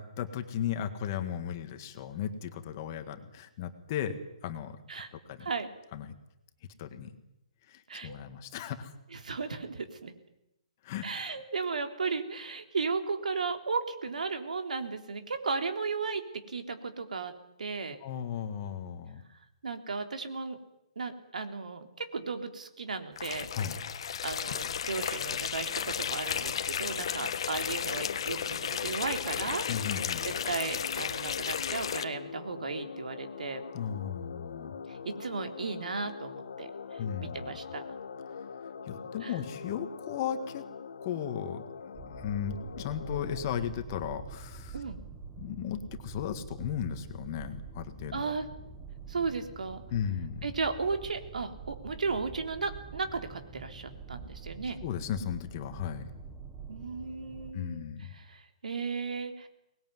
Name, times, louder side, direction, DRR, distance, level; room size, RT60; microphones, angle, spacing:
voice 1, 0.0-4.8 5.3-5.5 5.9-6.1 6.8-7.1 7.7-8.9 10.8-11.1 18.0-19.2 23.5-23.8 29.7-30.4 33.7-34.7 37.0-37.6 38.4-38.5 38.9-40.6 41.0-44.8 45.4-48.3 49.9-50.5 54.8-56.1 57.5-58.1, left 8 dB, 25° left, 8 dB, 1.8 m, -36 dB
voice 2, 9.2-10.1 11.0-16.2 16.5-17.3 17.6-18.0 19.6-20.6 21.0-23.5 24.2-29.6 30.2-33.6 34.9-36.7 37.2-37.8 39.2-39.3 44.7-45.1 48.1-48.5 49.1-49.8 50.4-54.8 56.7-57.9 58.1-59.5, right 4 dB, 90° right, 7 dB, 3.7 m, -35 dB
sound 1, 23.2-32.0, left 8 dB, 40° left, 1.4 m, -34 dB
sound 2, 25.2-43.7, left 6 dB, 60° left, 1.8 m, -44 dB
sound 3, 41.9-57.5, right 5 dB, 5° right, 1.5 m, -46 dB
24.0 x 20.0 x 9.5 m, 0.86 s
hypercardioid pair, 175°, 4 cm